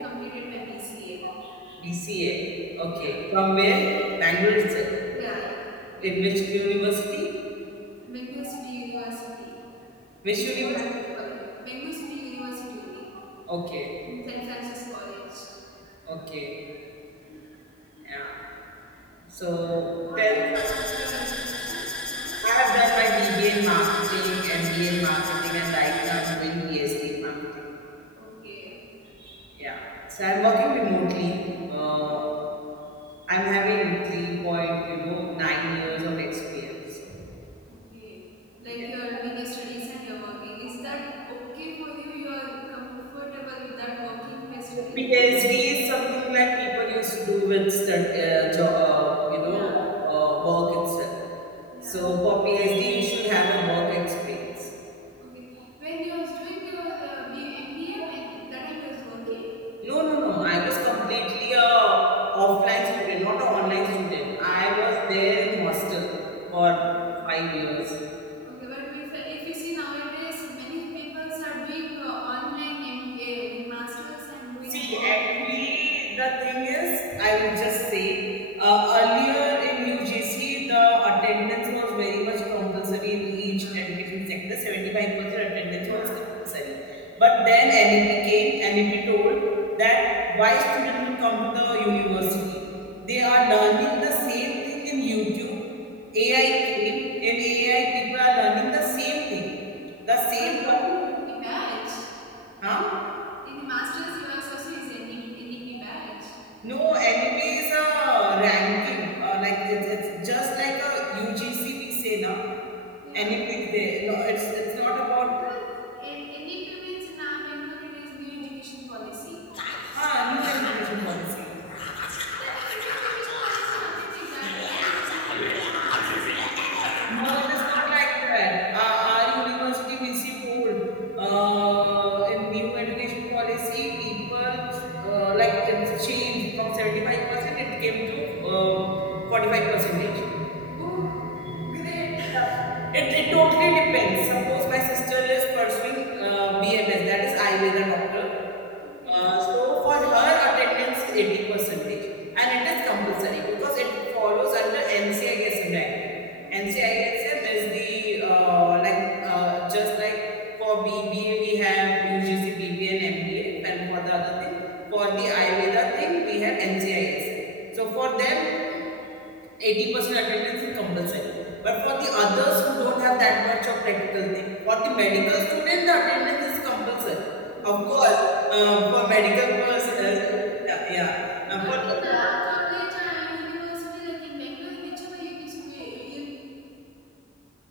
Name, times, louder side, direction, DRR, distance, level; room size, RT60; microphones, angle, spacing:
voice 1, 0.0-1.8 2.9-3.2 5.1-5.7 8.1-9.5 10.4-13.1 14.0-15.6 19.3-19.4 20.0-22.5 28.1-28.8 32.8-33.3 37.7-38.2 38.6-45.1 49.5-49.8 51.7-52.0 55.2-59.4 62.8-63.1 64.7-65.0 67.0-67.1 68.4-75.8 83.5-83.8 85.8-86.2 96.4-96.6 100.3-102.1 103.4-106.8 113.0-113.4 115.2-115.6 115.9-119.4 122.3-128.1 140.7-142.6 148.7-149.3 156.4-157.1 168.0-168.4 177.5-178.0 179.8-180.4 181.5-186.2, equal, 75° right, -7 dB, 4.1 m, -35 dB
voice 2, 1.8-2.4 2.8-4.9 6.0-7.3 8.4-8.5 8.9-9.1 10.2-10.7 13.5-13.9 16.1-16.5 17.3-17.4 18.0-18.4 19.3-20.4 21.1-21.2 21.7-21.8 22.4-27.3 29.2-29.8 30.1-31.4 31.7-32.3 33.3-37.1 40.8-40.9 44.5-44.6 45.0-51.1 51.9-54.7 59.3-59.4 59.8-62.0 62.3-66.1 66.5-66.8 67.2-68.0 74.7-78.2 78.6-86.0 86.5-89.4 89.8-92.6 93.0-95.6 96.1-99.5 100.1-100.8 102.6-102.9 106.6-112.4 113.1-115.3 119.9-121.5 127.1-130.8 131.2-134.7 135.0-138.8 139.3-140.1 142.3-142.5 142.9-148.3 149.1-152.1 152.3-156.1 156.5-160.2 160.6-164.6 164.9-167.4 167.7-168.8 169.6-171.3 171.6-177.2 177.6-178.2 178.5-181.2 181.5-181.8 182.1-182.2, equal, 55° right, -3 dB, 2.8 m, -23 dB
sound 1, 20.5-26.4, left 1 dB, 5° left, 0.6 m, -33 dB
sound 2, 119.5-127.9, left 3 dB, 30° left, 1.3 m, -29 dB
sound 3, 130.7-144.9, equal, 30° right, 1.1 m, -37 dB
21.5 x 7.8 x 6.5 m, 2.9 s
head